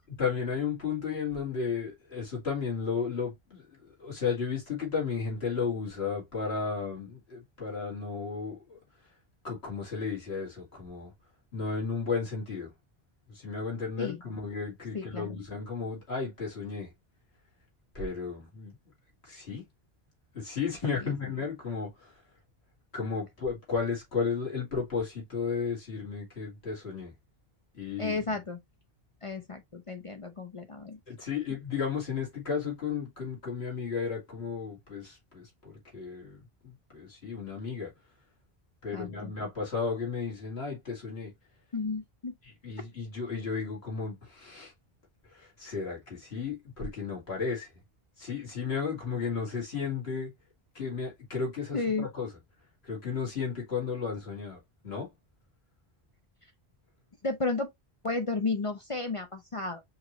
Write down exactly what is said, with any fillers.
También hay un punto y en donde eso también lo, lo, o sea, yo he visto que también gente lo usa para, para no, co- ¿cómo se le dice a eso? Como, no en un buen sentido. Si me hago entender, Sí, como que, que, sí, que lo claro. usan como, ay, te soñé. Pero, sí, sí, sí me hago Sí, entender, como, como, pu- ¿cuál es, cuál es el propósito de decirme que te soñé? Y exacto, exacto, te entiendo completamente. sí, y digamos en este caso con, con, con mi amiga era como, pues, pues porque, pues sí, una amiga, pero me ha, Exacto. me ha pasado que me dicen, ay, te soñé. Ujú. Y, y- y yo, y yo digo como, ¿será que sí? Porque no parece. Sí, sí me hago como que no se siente, que me, creo que esa es otra Sí. cosa. Creo que uno siente cuando lo han soñado, ¿no? De pronto puedes dormir, no sé, me ha pasado.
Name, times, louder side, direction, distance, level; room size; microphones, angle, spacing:
voice 1, 0.2-8.8 9.4-11.1 11.5-12.7 13.3-16.9 17.9-18.7 19.2-19.6 20.3-22.1 22.9-27.1 27.7-28.4 31.1-37.9 38.8-41.3 42.4-44.7 45.3-47.7 48.2-50.3 50.7-52.3 52.8-54.6 54.8-55.1, left 5 dB, 80° left, 2.4 m, -34 dB
voice 2, 14.9-15.4 21.0-21.1 28.0-28.6 29.2-31.0 38.9-39.3 41.7-42.3 51.7-52.1 57.2-57.7 58.0-59.8, left 3 dB, 40° left, 0.6 m, -33 dB
5.0 x 3.0 x 2.9 m
omnidirectional pair, 1.0 m